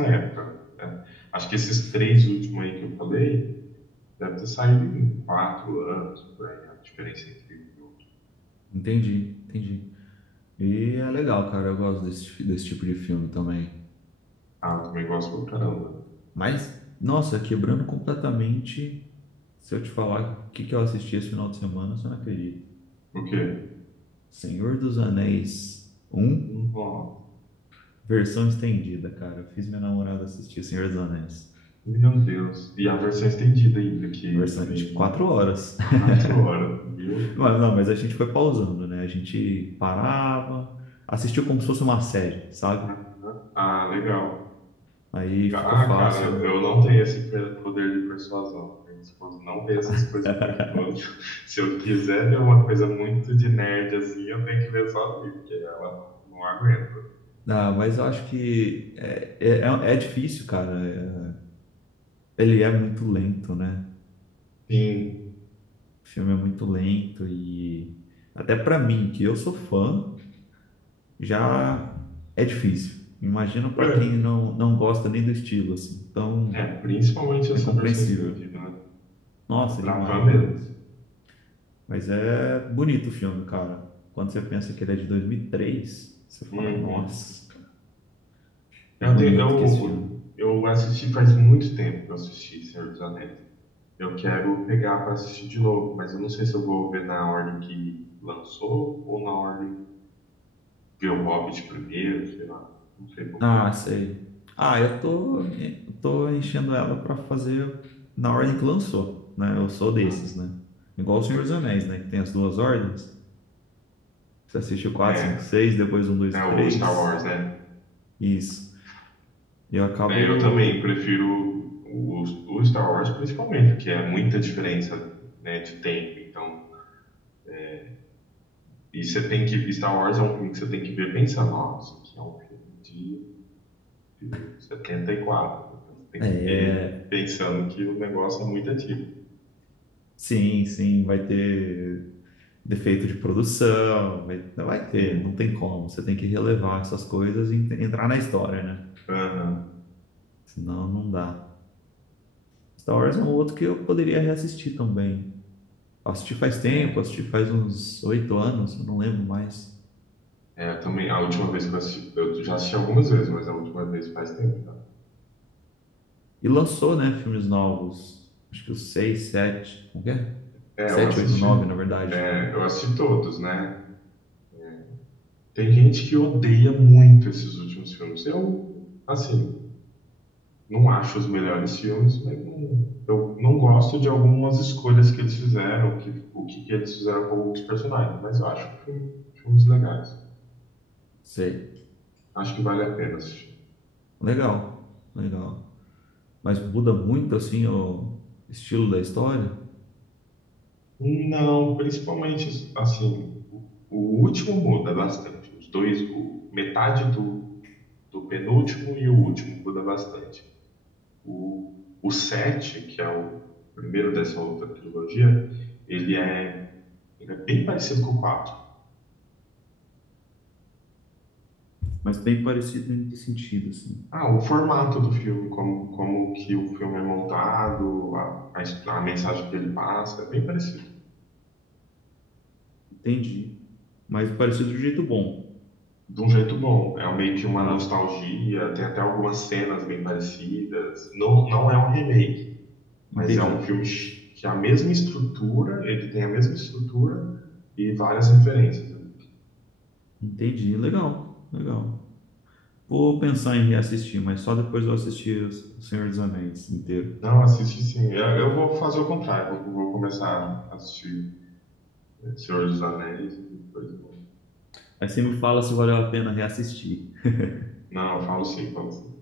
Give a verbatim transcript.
época, né? Acho que esses três últimos aí que eu falei, deve ter saído em quatro anos, por aí, a diferença entre um e outro. Entendi, entendi. E é legal, cara. Eu gosto desse, desse tipo de filme também. Ah, eu também gosto pra caramba. Mas, nossa, quebrando completamente. Se eu te falar o que, que eu assisti esse final de semana, você não acredita. O quê? Senhor dos Anéis um, Bom, versão estendida, cara. Eu fiz minha namorada assistir Senhor dos Anéis. meu Deus. E a versão estendida ainda, que Versão de também quatro horas. quatro horas, viu? Mas não, mas a gente foi pausando, né? A gente parava, assistiu como se fosse uma série, sabe? Ah, legal. Aí ficou Ah, cara, fácil. eu não tenho esse poder de persuasão. Minha esposa não vê essas coisas comigo. Se eu quiser ver uma coisa muito de nerd assim, eu tenho que ver sozinho, porque ela não aguenta. Ah, mas eu acho que é, é, é é difícil, cara. É- ele é muito lento, né? Sim, O filme é muito lento e até pra mim, que eu sou fã, já é difícil. Imagina pra quem é, não, não gosta nem do estilo, assim. Então, é, principalmente é essa versão compreensível. estendida, né? Nossa, Pra fã demais, mesmo. demais. Mas é bonito o filme, cara. Quando você pensa que ele é de dois mil e três, você fala, Uhum. nossa, é Eu, tenho, bonito que esse filme. eu, eu assisti faz muito tempo que eu assisti Senhor dos Anéis. Eu quero pegar pra assistir de novo, mas eu não sei se eu vou ver na ordem que lançou ou na ordem ver o Hobbit primeiro, sei lá. Não sei como que Ah, é. sei. Ah, eu tô, eu tô enchendo ela pra fazer na ordem que lançou, né? Eu sou desses, né? Igual o Senhor dos Anéis, né? Que tem as duas ordens. Você assiste o quatro, cinco, É, seis, depois um, dois, é o Star Wars, três. né? Isso. E eu É, eu acabo. também prefiro o, o Star Wars principalmente, porque é muita diferença, né, de tempo. Então, e você tem que. Star Wars é um filme que você tem que ver pensando, nossa, aqui é um filme de, de setenta e quatro. Você tem que ver É. pensando que o negócio é muito antigo. Sim, sim, vai ter defeito de produção, vai, vai ter, não Sim. tem como. Você tem que relevar essas coisas e ent- entrar na história, né? Aham. Senão não dá. Star Wars é um outro que eu poderia reassistir também. Assisti faz tempo, É, assisti faz uns oito anos, eu não lembro mais. é, também, a última vez que eu assisti, eu já assisti algumas vezes, mas a última vez faz tempo, tá? E lançou, né, filmes novos. Acho que os seis, sete, como que é? É, eu Sete, oito, nove, assisti, na verdade. é, eu assisti todos, né? Tem gente que odeia muito esses últimos filmes. Eu, assim, não acho os melhores filmes, mas não- eu não gosto de algumas escolhas que eles fizeram, que, o que, que eles fizeram com os personagens, mas eu acho filme- filmes legais. Sei. Acho que vale a pena assistir. Legal, legal. Mas muda muito, assim, o estilo da história? Não, principalmente, assim, o, o último muda bastante. Os dois, o, metade do, do penúltimo e o último muda bastante. O, o sete, que é o primeiro dessa outra trilogia, ele é, ele é bem parecido com o quatro. Mas bem parecido em que sentido, assim? Ah, o formato do filme, como, como que o filme é montado, a, a, his- a mensagem que ele passa, é bem parecido. Entendi. Mas parecido de jeito bom. De um jeito bom. É meio que uma nostalgia, tem até algumas cenas bem parecidas. Não, não é um remake, mas é um Entendi. filme que a mesma estrutura, ele tem a mesma estrutura e várias referências. Entendi. Legal, legal. Vou pensar em reassistir, mas só depois eu assistir O Senhor dos Anéis inteiro. Não, assiste sim. Eu, eu vou fazer o contrário. Eu vou começar a assistir eh, Senhor dos Anéis e depois eu vou. Aí você me fala se valeu a pena reassistir. Não, eu falo sim, falo sim.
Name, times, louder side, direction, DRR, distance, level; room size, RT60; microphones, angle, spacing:
voice 1, 0.0-3.4 4.2-7.9 14.6-15.9 23.1-23.6 26.5-27.1 31.8-35.1 35.8-37.5 43.2-44.4 45.5-57.0 64.7-65.1 73.8-74.1 76.5-78.8 79.8-80.6 86.5-87.1 89.0-89.9 90.4-93.3 94.0-99.7 101.0-102.7 103.0-103.4 110.0-110.2 114.9-115.3 116.3-117.5 118.9-119.0 120.1-125.0 125.4-126.8 127.4-127.8 128.9-131.9 132.2-133.2 134.2-136.8 137.1-139.0 145.0-145.3 149.1-149.6 156.6-156.9 160.6-164.7 170.8-171.6 172.1-173.7 174.5-174.9 175.5-179.5 180.7-189.1 189.4-190.1 192.3-193.4 201.0-203.6 203.9-207.4 208.1-210.3 211.2-211.6 212.0-213.4 213.8-215.5 215.9-216.6 217.2-218.6 224.1-230.8 236.2-242.3 243.1-247.3 247.8-249.1 257.2-261.3 262.2-264.2 267.9-269.0, right 1 dB, 50° left, 1 dB, 1.7 m, -23 dB
voice 2, 8.7-9.8 10.6-13.7 16.4-16.7 17.0-19.0 19.6-22.6 24.3-25.8 26.1-26.5 27.7-27.8 28.1-31.4 34.3-36.4 37.1-40.7 41.1-42.9 45.1-46.4 49.8-50.0 50.2-50.7 51.9-52.0 57.5-61.4 62.4-63.8 66.1-67.9 68.4-70.1 71.2-71.9 72.4-72.9 73.2-76.6 77.5-78.3 79.5-80.5 81.9-83.8 84.2-86.1 86.4-87.6 88.7-90.0 103.4-104.2 104.6-105.7 106.0-107.9 108.2-110.5 111.0-113.1 114.5-117.0 118.2-119.0 119.7-120.7 134.3-134.5 136.2-136.9 140.2-142.0 142.6-148.8 150.6-151.4 152.9-155.3 156.1-159.7 166.4-168.2 168.5-170.3 171.0-172.2 191.3-191.6 194.2-194.7 195.1-195.6 196.4-198.1 198.5-199.5 221.8-224.0 233.0-233.5 234.1-235.4 237.6-237.8 243.1-243.6 250.2-251.2 251.5-251.9 252.9-257.1 264.7-267.7, left 2 dB, 80° left, 6 dB, 0.6 m, -24 dB
14.5 x 7.0 x 3.0 m, 0.79 s
head